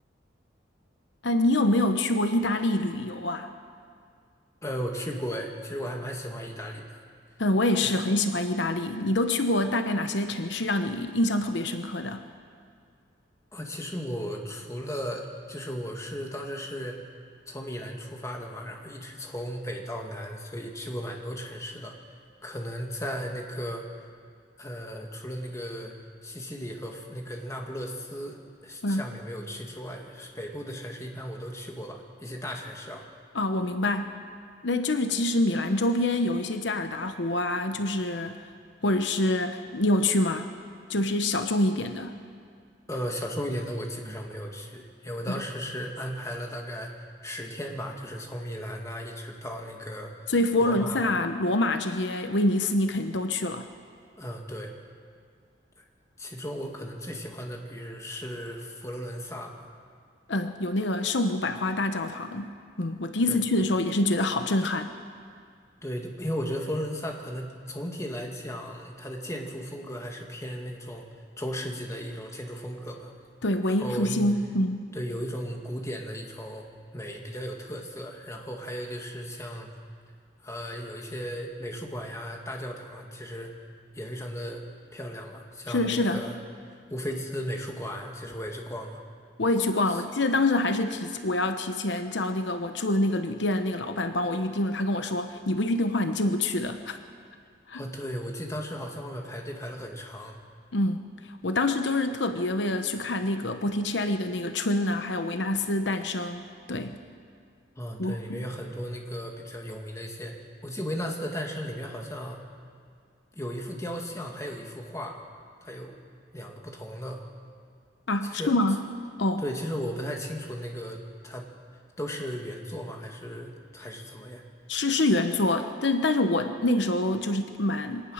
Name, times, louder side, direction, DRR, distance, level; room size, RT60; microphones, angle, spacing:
voice 1, 1.2-3.5 7.4-12.2 28.8-29.0 33.3-34.1 34.6-38.4 38.8-40.5 40.9-42.1 50.3-53.7 60.3-64.9 73.4-74.8 85.7-86.2 89.4-97.0 97.7-97.8 100.7-101.1 101.4-107.0 108.0-108.4 118.1-118.8 119.2-119.4 124.7-128.1, left 2 dB, 70° left, 8 dB, 0.9 m, -26 dB
voice 2, 4.6-7.0 7.8-8.0 13.5-17.0 17.5-22.0 22.4-23.9 24.6-26.0 26.2-33.1 42.9-46.9 47.2-50.1 50.6-51.1 54.2-54.7 56.2-59.7 63.3-63.4 65.8-71.1 71.4-73.1 73.6-74.2 74.9-76.7 76.9-79.7 80.4-83.5 83.9-84.6 84.9-86.3 86.9-89.0 89.9-90.0 97.7-100.4 107.8-110.4 110.6-112.4 113.3-115.2 115.6-116.0 116.3-117.2 118.2-118.5 119.4-121.5 122.0-124.4, equal, 15° left, 1 dB, 2.0 m, -36 dB
23.5 x 18.5 x 6.5 m, 2.1 s
head